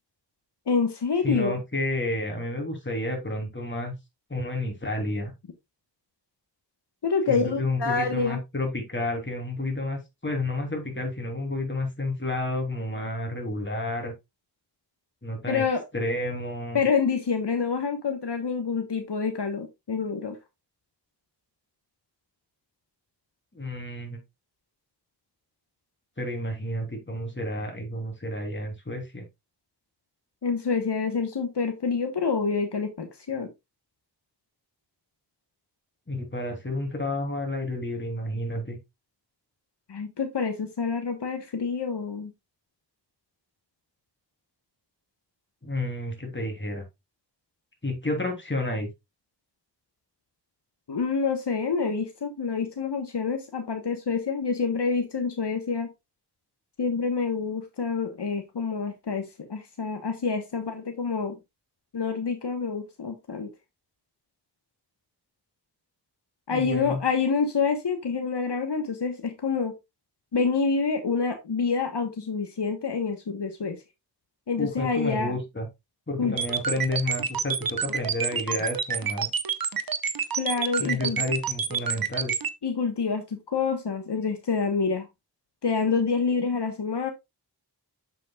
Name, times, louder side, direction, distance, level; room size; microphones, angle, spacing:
voice 1, 0.7-1.5 7.0-8.4 15.5-15.8 16.7-20.4 30.4-33.5 39.9-42.3 50.9-55.9 56.8-59.2 59.5-61.3 61.9-63.5 66.5-69.8 70.3-73.8 74.5-75.4 76.2-76.4 80.4-81.2 82.6-85.1 85.6-87.1, left 5 dB, 75° left, 1.3 m, -27 dB
voice 2, 1.2-3.9 4.3-5.3 7.3-14.1 15.2-15.6 15.9-16.8 23.5-24.2 26.2-29.2 36.1-38.8 45.6-46.8 47.8-48.9 66.5-67.0 74.6-75.7 76.1-79.3 80.8-82.3, left 1 dB, 25° left, 3.2 m, -30 dB
sound 1, 76.4-82.5, right 6 dB, 55° right, 0.9 m, -27 dB
7.6 x 7.4 x 2.4 m
wide cardioid pair, 70°, 41 cm